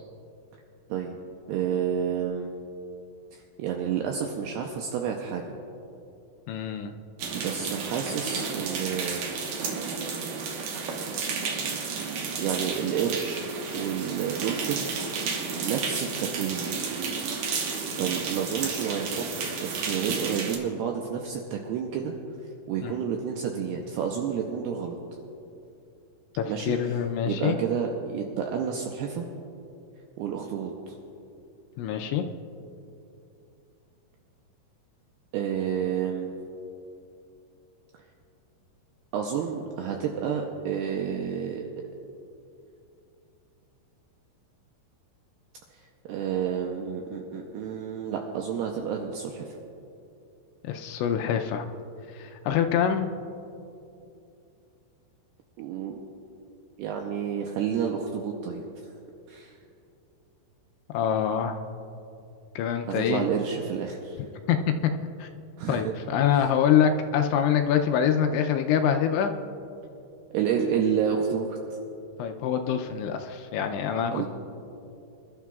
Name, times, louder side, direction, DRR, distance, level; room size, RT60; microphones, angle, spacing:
voice 1, 1.5-2.5 3.3-5.4 7.3-9.4 12.0-13.4 13.7-14.9 15.4-16.7 17.9-19.3 19.6-22.1 22.7-25.0 26.5-26.7 27.3-29.2 30.2-30.7 35.3-36.3 39.1-41.9 45.8-49.6 55.6-56.0 56.8-58.6 59.3-59.6 62.9-64.2 65.6-65.9 66.3-66.5 70.3-71.6 74.1-74.3, right 7 dB, 85° right, 1 dB, 2.3 m, -30 dB
voice 2, 6.5-6.9 22.8-22.9 26.4-27.6 31.8-32.2 50.6-51.7 52.2-53.1 60.9-61.6 62.6-63.2 64.2-64.7 65.2-65.3 65.7-69.3 72.2-74.3, left 8 dB, 80° left, 5 dB, 2.8 m, -25 dB
sound 1, 7.2-20.6, right 5 dB, 70° right, 2.1 m, -32 dB
25.5 x 12.0 x 2.4 m, 2.7 s
omnidirectional pair, 5.4 m